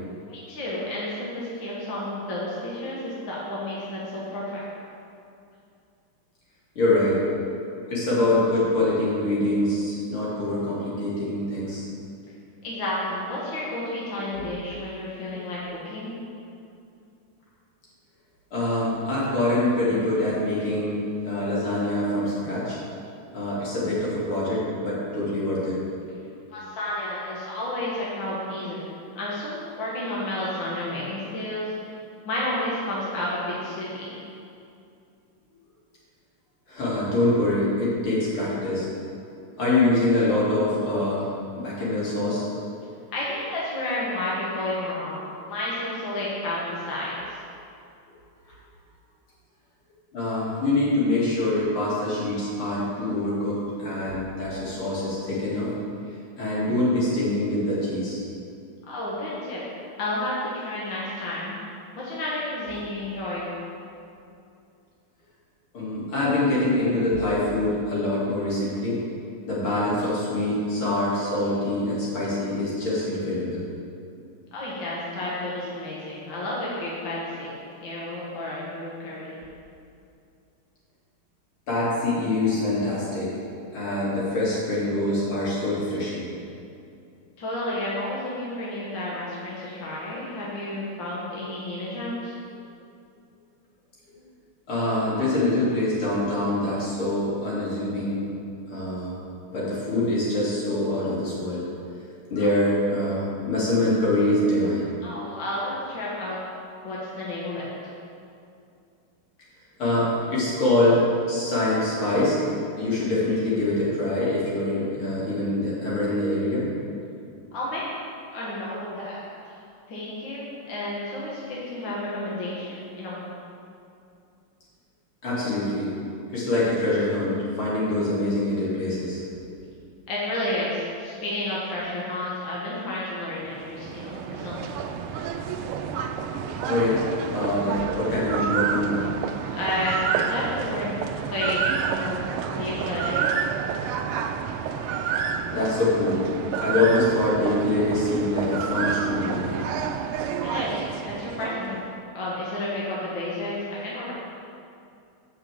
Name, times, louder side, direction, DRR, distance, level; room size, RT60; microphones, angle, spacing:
voice 1, 0.3-4.6 12.6-15.6 15.9-16.2 26.5-28.8 29.1-31.7 32.3-34.2 43.1-47.1 58.9-59.6 60.0-61.6 62.0-63.5 74.5-77.5 77.8-79.3 87.4-92.4 105.0-106.4 106.8-107.9 117.5-117.9 118.3-119.2 119.5-119.6 119.9-123.2 130.1-134.8 139.5-142.3 142.5-143.3 150.4-151.8 152.1-154.1, left 1 dB, 60° left, -6 dB, 2.1 m, -31 dB
voice 2, 6.8-7.2 7.9-11.9 14.3-14.5 18.5-22.8 23.3-25.8 36.7-38.9 39.6-42.5 50.1-55.7 56.4-58.2 65.7-69.0 69.5-73.6 81.7-83.3 83.7-86.3 94.7-98.3 98.7-99.1 99.5-101.6 102.3-104.8 109.8-111.0 111.3-112.4 112.8-116.7 125.2-125.9 126.3-129.5 136.4-137.0 137.3-139.1 145.5-146.2 146.6-149.6, left 1 dB, 80° left, -8 dB, 3.5 m, -24 dB
sound 1, 133.5-151.9, right 7 dB, 85° right, 1.5 m, -29 dB
8.3 x 5.3 x 7.5 m, 2.5 s
omnidirectional pair, 2.3 m